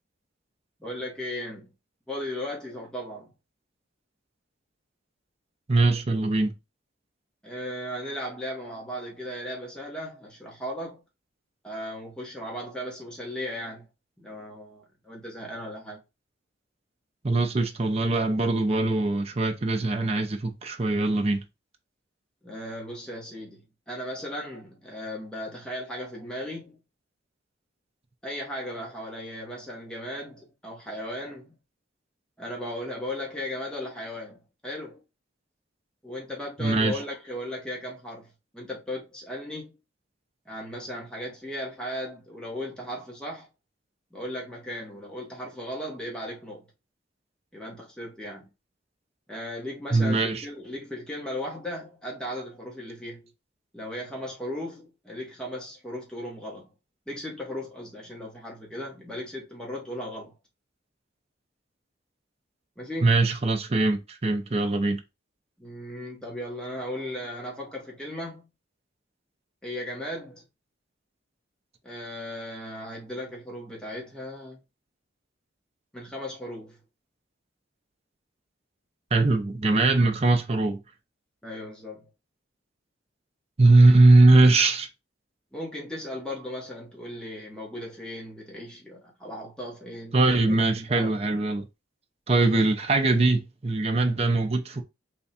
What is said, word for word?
بقول لك ايه، فاضي دلوقتي؟ طب طبعا. ماشي، يلا بينا. آه هنلعب لعبة مع بعض كده، هي لعبة سهلة هشرحها لك. آه ونخش مع بعض فيها بس مسلية يعني. لو, لو انت زهقان ولا حاجة. خلاص قشطة، والله الواحد برضه بقاله شوية كده زهقان، عايز يفك شوية. يلا بينا. آه بص يا سيدي، انا مثلا آه بتخيل حاجة في دماغي. اي حاجة بقى حواليا، مثلا جماد او حيوان. انا بقولها بقول لك هي جماد ولا حيوان، حلو. وانت بقى بتقعد، بقول ماشي. لك بقول لك هي كام حرف، وانت بتقعد تسألني عن مثلا حاجات فيها لحد، ولو قلت حرف صح بقول لك مكانه، ولو قلت حرف غلط بيبقى عليك نقطة. يبقى انت خسرت يعني. آه ليك مثلا في ماشي. الكلمة ليك في الكلمة الواحدة قد عدد الحروف اللي فيها. لو هي خمس حروف ليك خمس حروف تقولهم غلط. ليك ست حروف قصدي، عشان لو في حرف كده يبقى ليك ست مرات تقولها غلط. ماشي. ماشي خلاص، فهمت فهمت، يلا بينا. مم، طب يلا انا هقول، انا هفكر في كلمة. هي جماد. آه هعد لك الحروف بتاعتها من خمس حروف. حلو، جماد من خمس حروف. ايوه بالظبط. مم، ماشي. ممكن تسأل برضو، مثلا تقول لي موجودة فين، بتعيش أو أحطها فين طيب كده. ماشي، حلو اه. حلو، يلا. طيب الحاجة دي، الجماد ده موجود في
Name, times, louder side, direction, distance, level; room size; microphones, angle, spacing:
voice 1, 0.8-1.7 2.1-3.3 7.4-11.0 11.6-13.9 14.2-16.0 22.4-26.8 28.2-31.6 32.4-35.0 36.0-39.8 40.5-43.5 44.1-46.7 47.5-48.5 49.3-53.3 53.7-56.7 57.1-60.3 62.8-63.2 65.6-68.5 69.6-70.4 71.8-74.6 75.9-76.8 81.4-82.0 85.5-91.2, left 1 dB, 5° left, 1.1 m, -36 dB
voice 2, 5.7-6.5 17.2-21.4 36.6-37.0 49.9-50.4 63.0-65.0 79.1-80.8 83.6-84.9 90.1-91.7 92.3-94.8, right 2 dB, 30° right, 0.6 m, -21 dB
3.5 x 2.3 x 4.1 m
head